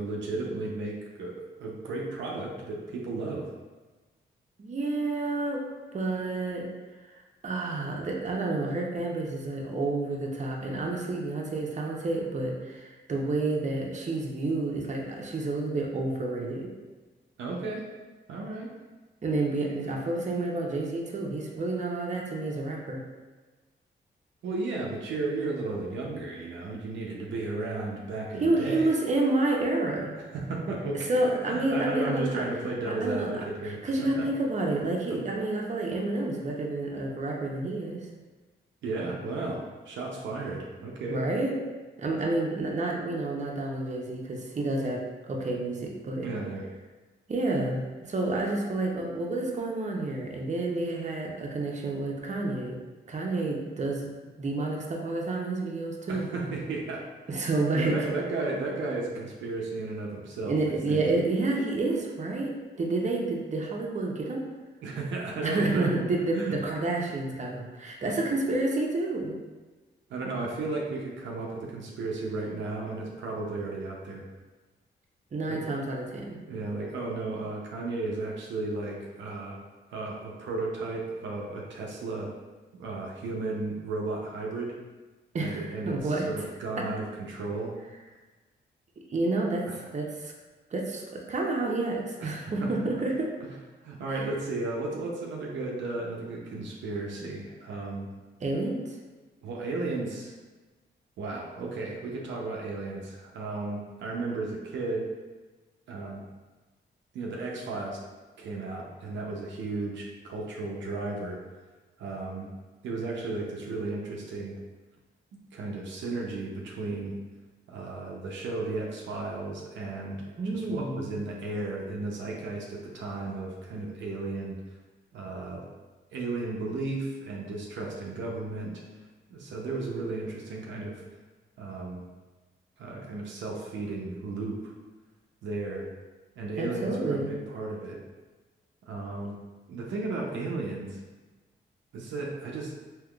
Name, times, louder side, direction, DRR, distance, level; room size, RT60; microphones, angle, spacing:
voice 1, 0.0-3.5 17.4-17.9 18.3-18.7 24.4-28.9 30.2-34.3 35.1-35.2 38.8-41.2 46.2-46.7 56.1-57.1 57.7-61.1 64.8-65.9 66.3-66.5 68.1-68.2 70.1-74.2 75.5-75.6 76.5-79.6 79.9-82.3 82.7-84.8 85.3-87.7 89.7-89.8 92.6-92.7 93.4-93.5 93.8-98.1 99.4-100.3 101.2-105.1 105.9-106.3 107.1-108.0 108.4-111.4 112.0-112.5 112.8-114.5 115.5-117.1 117.7-124.6 125.1-125.7 126.1-128.8 129.3-131.0 131.6-132.0 132.8-134.7 135.4-135.9 136.4-138.0 138.9-139.4 139.7-141.0 141.9-142.7, right 3 dB, 90° right, -2 dB, 0.5 m, -34 dB
voice 2, 4.6-5.6 5.9-6.7 7.4-16.7 19.2-23.0 28.4-30.1 31.1-32.4 32.9-38.0 41.1-41.6 42.0-45.0 45.3-46.3 47.3-52.8 53.1-54.1 54.4-56.3 57.3-58.1 60.4-64.4 65.4-69.4 75.3-76.4 85.3-86.3 86.8-86.9 89.1-89.6 89.9-90.3 90.7-93.3 94.1-94.2 97.2-97.4 98.4-99.0 120.4-121.2 136.6-137.3, right 2 dB, 40° right, -1 dB, 0.6 m, -29 dB
3.6 x 2.8 x 2.3 m, 1.2 s
cardioid pair, 70°, 19 cm